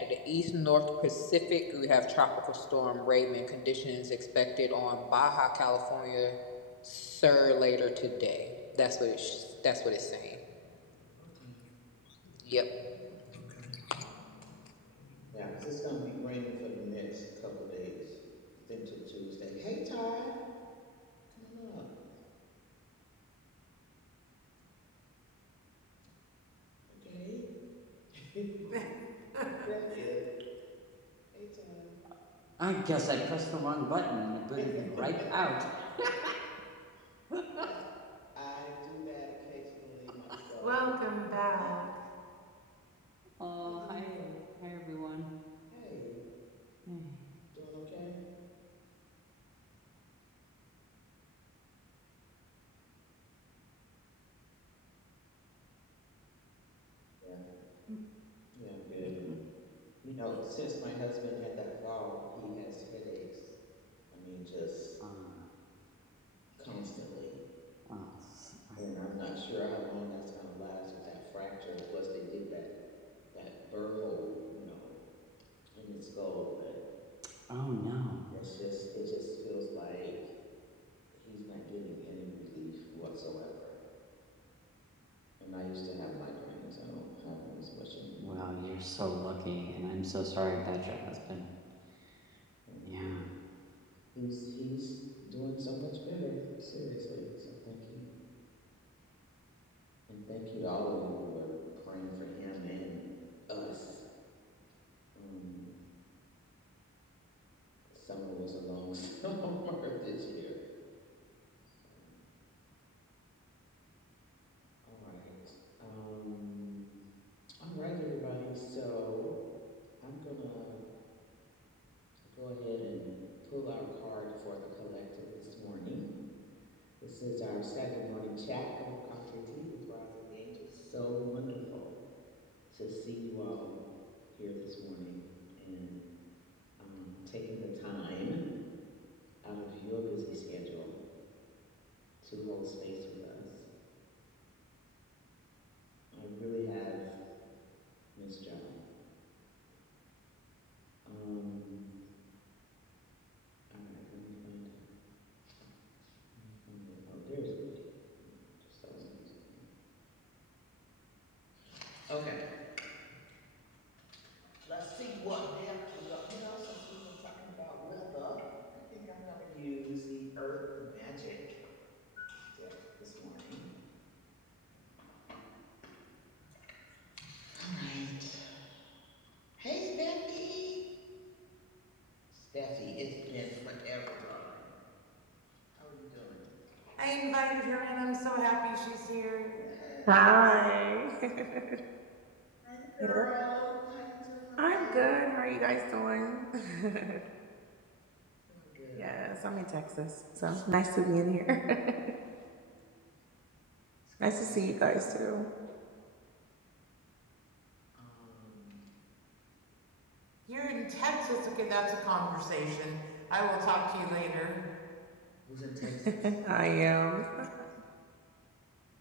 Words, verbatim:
The East North Pacific, we have Tropical Storm Raymond conditions expected on Baja California Sur later today. That's what it's, that's what it's saying. Yep. Yeah, because it's going to be raining for the next couple of days, until Tuesday. Hey, Ty, come on up. Okay. I guess I pressed the wrong button and it booted me right out. I do that occasionally myself. Welcome back. Oh, hi, hi everyone. Hey. Hey. Doing okay? Yeah. Yeah, good. You know, since my husband had that fall, he has headaches. I mean, just um, constantly. Uh, and I'm not sure how long that's going to last with that fracture. Plus, they did that that burr hole, you know, in his skull. But oh no! It's just it just feels like he's not getting any relief whatsoever. And I used to have migraines. I don't have them as much anymore. Wow, you're so lucky, and I'm so sorry about your husband. Yeah. He's he's doing so much better, seriously. So thank you. And thank you to all of you who are praying for him and us. Um, summer was a long summer this year. All right. Um, all right, everybody. So I'm gonna go ahead and pull our card for the collective this morning. This is our Saturday morning chat on Coffee Tea with Rising Angels. So wonderful to see you all here this morning and um, taking the time out of your busy schedule to hold space with us. I really have missed y'all. Um, all right, let me find it. Let me find it. Oh, there's it. Just thought it was okay. Let's see what depth we got. You know, since we were talking about weather, I think I'm going to use the Earth Magic deck this morning. All right. Hey, Steffi. Steffi, it's been forever. How are you doing? I invited her and I'm so happy she's here. Hi. Hi, girl. I'm good. How are you guys doing? Good. Yes, I'm in Texas, so nice to be in here. It's nice to see you guys too. You're in Texas? Okay, that's a conversation. I will talk to you later. Who's in Texas? I am.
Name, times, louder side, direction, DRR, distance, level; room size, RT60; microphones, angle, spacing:
voice 1, 0.0-2.3 2.5-6.3 6.8-8.5 8.8-10.4 12.4-12.6 13.9-14.1, left 5 dB, 60° left, 10 dB, 0.4 m, -29 dB
voice 2, 11.2-11.6 13.1-13.8 14.4-14.5 15.3-18.2 18.6-20.4 21.4-21.9 26.9-27.4 28.1-28.5 29.6-30.2 31.3-31.9 34.6-35.3 37.6-37.8 38.4-40.7 43.6-44.4 45.7-46.2 47.5-48.2 57.2-57.6 58.5-59.3 60.0-63.5 64.1-65.0 66.6-67.4 68.8-72.7 73.3-74.9 75.7-76.8 78.3-80.1 81.1-83.8 85.4-88.5 92.7-93.3 94.1-98.1 100.1-103.0 103.5-104.0 105.1-105.8 107.9-110.6 111.9-112.2 114.8-116.9 117.6-119.3 120.0-120.8 122.4-123.1 123.4-126.1 127.0-132.0 132.7-133.8 134.4-135.3 135.6-136.0 136.8-138.4 139.4-141.0 142.2-143.7 146.1-147.2 148.2-148.8 149.7-149.8 151.1-151.8 153.7-154.9 155.5-155.7 156.0-157.9 158.2-158.3 158.7-159.7 161.6-162.5 162.8-162.9 163.3-163.4 164.1-168.5 168.9-171.6 172.2-173.7 175.0-175.4 175.8-175.9 176.5-179.3 179.6-180.8 182.3-184.7 185.7-187.0 189.5-190.4 192.6-195.1 198.5-199.3 204.1-204.3 204.6-205.0 207.9-208.9 215.5-216.2, left 1 dB, 35° left, -2 dB, 2.0 m, -42 dB
voice 3, 29.3-29.7 40.6-41.9 187.0-189.5 210.5-213.0 213.3-214.6, right 2 dB, 55° right, 1 dB, 1.3 m, -33 dB
voice 4, 32.6-35.6 36.0-36.3 37.3-37.7 40.3-40.4 41.6-41.7 43.4-44.2 44.6-45.3 46.9-47.2 57.9-58.0 59.0-59.4 65.0-65.4 67.9-68.8 77.5-78.2 88.2-91.4 92.8-93.3, right 1 dB, 15° right, 1 dB, 1.0 m, -37 dB
voice 5, 190.1-191.8 193.1-193.2 194.6-197.2 199.0-200.1 200.4-201.9 204.2-205.5 216.2-217.5, right 4 dB, 40° right, 4 dB, 0.4 m, -29 dB
9.5 x 8.6 x 5.4 m, 2.2 s
head